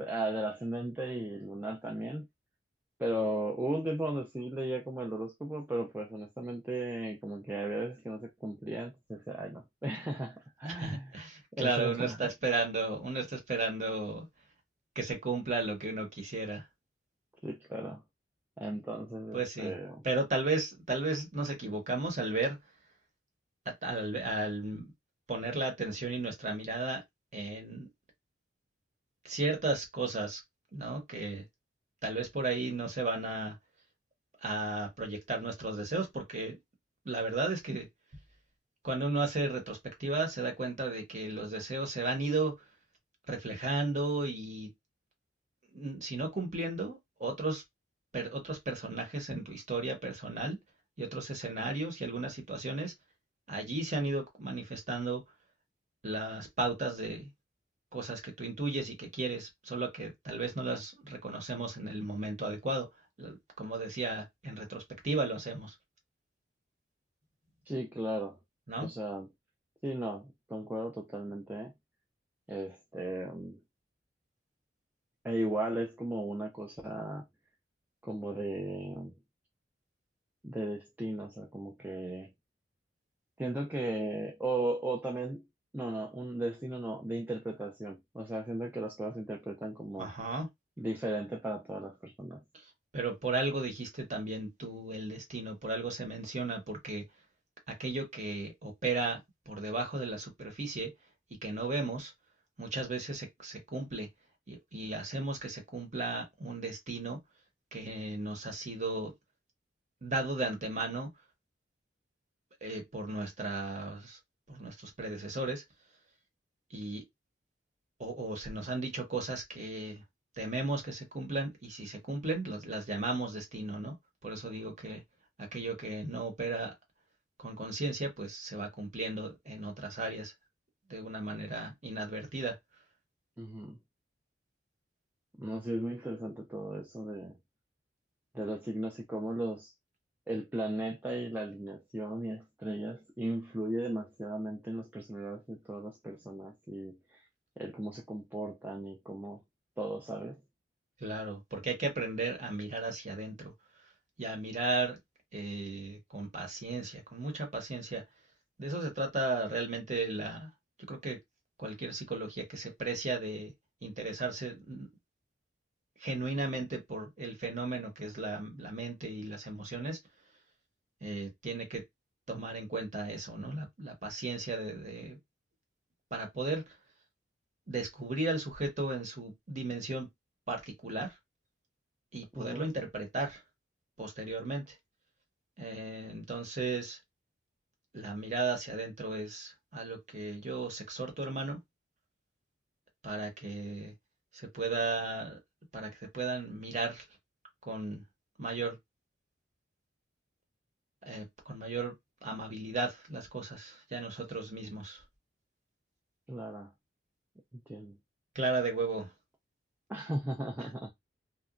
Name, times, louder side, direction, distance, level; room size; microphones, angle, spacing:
voice 1, 0.0-2.2 3.0-11.1 11.5-12.2 17.4-18.0 18.6-20.0 67.7-68.4 68.8-69.3 69.8-71.7 72.5-73.6 75.2-77.2 78.0-79.1 80.4-82.3 83.4-85.4 85.7-90.1 90.8-92.4 133.4-133.8 135.4-137.4 138.3-139.7 140.3-147.2 147.6-149.4 149.8-150.4 182.4-182.6 206.3-206.7 207.7-208.0 209.9-210.9, right 1 dB, 10° right, 0.3 m, -36 dB
voice 2, 10.6-14.3 14.9-16.7 19.3-19.7 20.0-22.6 23.7-24.9 25.3-27.0 27.3-27.9 29.2-30.4 30.7-31.5 32.0-33.6 34.4-36.6 37.0-37.9 38.8-42.5 43.3-44.7 45.7-47.6 48.1-50.6 51.0-52.9 53.5-55.2 56.0-57.3 57.9-62.9 63.2-65.7 68.7-68.9 90.0-90.5 92.5-97.0 97.7-99.2 99.5-100.9 101.3-102.1 102.6-104.1 104.5-107.2 107.7-109.1 110.0-111.1 112.6-114.2 114.5-115.6 116.7-117.0 118.0-120.0 120.4-123.9 124.2-125.0 125.4-126.7 127.4-130.3 130.9-132.5 151.0-153.5 154.2-155.0 155.3-158.0 158.6-160.5 160.9-161.2 161.6-163.5 163.8-164.9 166.0-170.0 171.0-171.8 172.3-175.2 176.1-176.8 177.7-180.1 180.5-181.2 182.1-183.4 184.0-184.8 185.6-187.0 187.9-191.6 193.0-193.9 194.3-195.4 195.7-197.0 197.6-198.0 198.4-198.8 201.0-201.9 202.2-205.0 208.3-209.1 210.6-210.7, right 3 dB, 40° right, 0.9 m, -35 dB
2.8 x 2.2 x 2.4 m
head